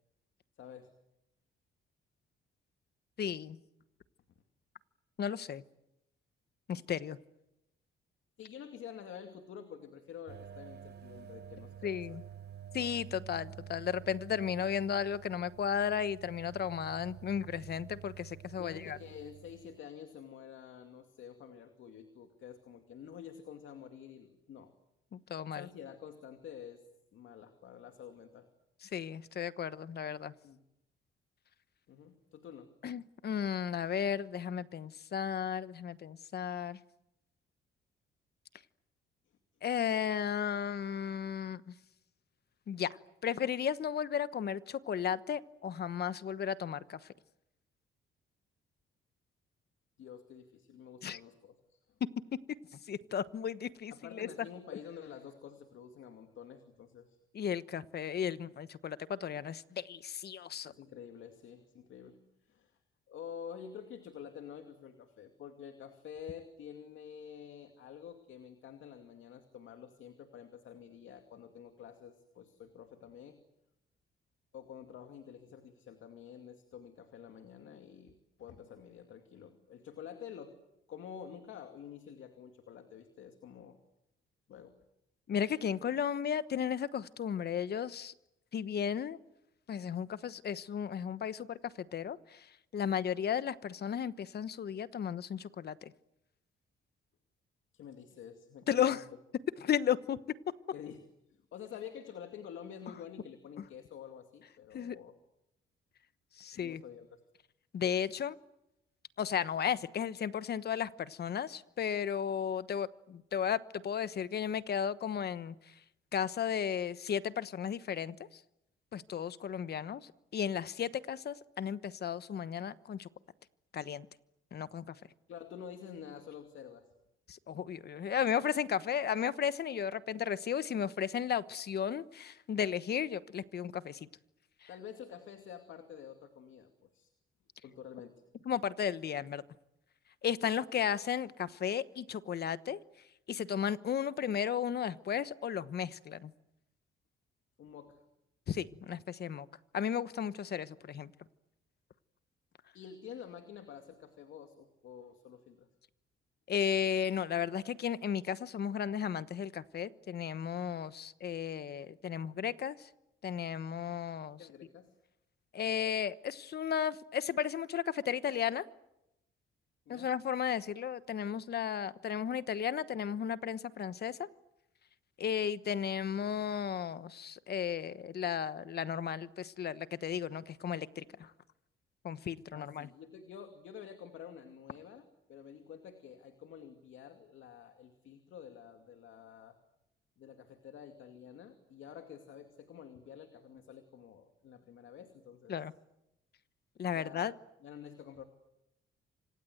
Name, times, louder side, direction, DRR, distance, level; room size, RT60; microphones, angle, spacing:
voice 1, 0.6-0.9 8.4-12.2 18.6-24.7 25.4-26.8 27.1-28.5 30.4-30.6 31.9-32.7 50.0-51.8 53.9-57.2 60.7-62.8 63.1-73.4 74.5-80.6 80.9-83.8 84.5-84.8 97.7-99.2 100.7-101.0 101.5-105.1 106.5-107.2 125.3-126.8 134.7-137.1 137.6-138.2 147.6-148.0 152.7-155.7 164.4-165.0 169.9-170.1 182.5-189.6 190.2-195.5 196.9-197.4 197.6-198.2, left 8 dB, 75° left, 7 dB, 2.5 m, -49 dB
voice 2, 3.2-3.6 5.2-5.6 6.7-7.2 11.8-12.2 12.7-19.0 25.1-25.7 28.8-30.3 32.8-36.8 39.6-41.7 42.7-43.0 43.2-47.0 51.0-51.2 52.9-54.3 57.3-60.7 85.3-88.1 88.5-89.2 89.7-92.5 92.7-95.9 98.7-99.0 99.6-100.2 104.7-105.0 106.4-106.8 107.7-108.4 109.2-115.5 116.1-118.4 118.9-123.1 123.7-124.1 124.5-124.9 127.3-134.0 134.6-134.7 138.4-139.4 140.2-142.8 143.3-146.3 148.5-149.5 149.7-151.1 156.5-162.9 163.2-164.4 165.5-168.7 169.9-174.3 175.2-181.3 182.0-182.9 195.5-195.7 196.8-197.3, left 8 dB, 55° left, 15 dB, 1.1 m, -34 dB
sound 1, 10.3-19.8, right 9 dB, 55° right, 1.1 m, -50 dB
29.5 x 25.5 x 7.9 m, 0.88 s
cardioid pair, 90°, 20 cm